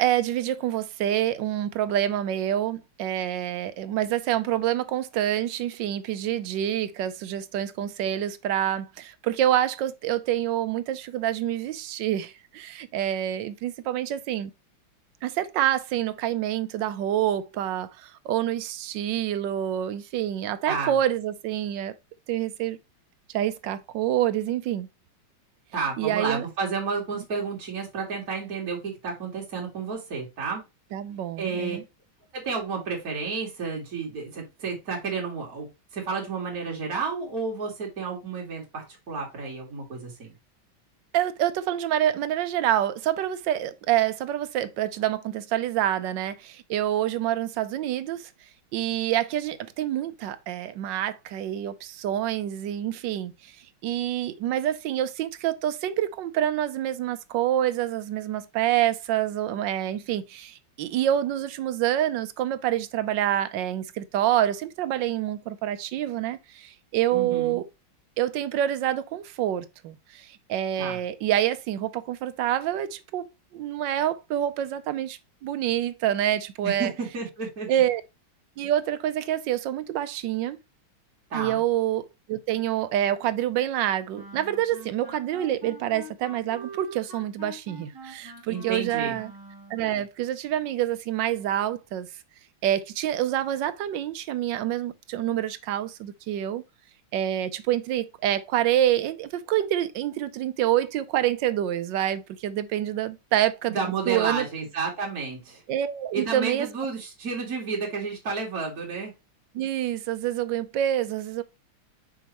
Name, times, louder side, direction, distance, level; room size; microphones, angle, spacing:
voice 1, 0.0-14.5 15.2-21.9 22.3-22.8 23.3-24.9 26.0-26.5 27.1-27.2 30.9-31.8 41.1-48.3 48.7-53.5 53.8-67.6 68.2-76.9 77.7-78.0 78.6-80.6 81.3-89.3 89.7-92.1 92.6-96.6 97.1-104.5 105.7-106.7 109.5-111.4, right 12 dB, 70° right, 1.2 m, -27 dB
voice 2, 25.7-30.6 31.4-31.8 32.3-35.7 35.9-40.3 67.1-67.6 70.8-71.0 76.6-77.7 81.3-81.6 88.5-89.2 103.7-105.6 106.1-109.1, right 5 dB, 45° right, 2.5 m, -31 dB
Wind instrument woodwind instrument, 84.1-89.9, right 1 dB, 15° right, 0.8 m, -44 dB
6.2 x 5.2 x 2.9 m
omnidirectional pair, 2.2 m